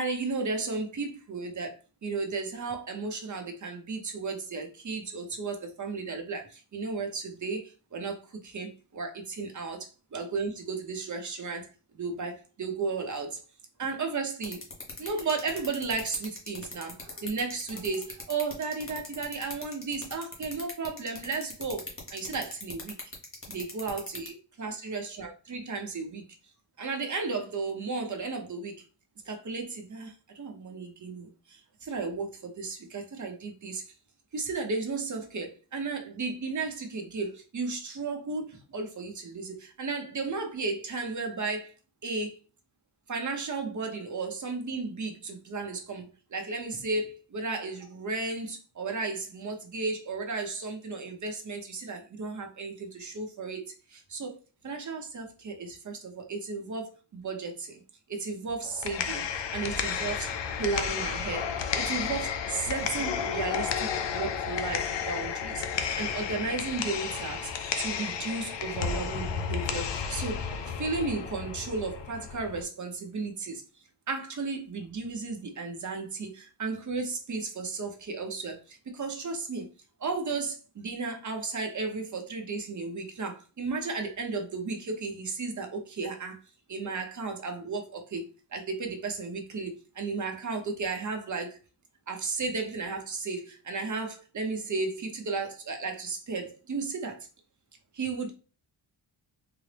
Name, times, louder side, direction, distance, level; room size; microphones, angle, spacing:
voice 1, 0.0-13.4 13.8-14.6 15.0-23.0 23.5-26.2 26.8-28.8 29.2-33.9 34.3-41.7 42.0-42.4 43.1-57.8 58.1-59.2 59.5-65.7 66.0-70.5 70.8-73.6 74.1-79.7 80.0-86.4 86.7-91.6 92.1-97.3 97.9-98.3, right 4 dB, 40° right, 0.7 m, -34 dB
sound 1, 14.4-24.3, left 3 dB, 25° left, 0.9 m, -39 dB
sound 2, 58.6-72.6, left 7 dB, 65° left, 0.5 m, -32 dB
3.8 x 2.0 x 3.3 m
wide cardioid pair, 175°, 48 cm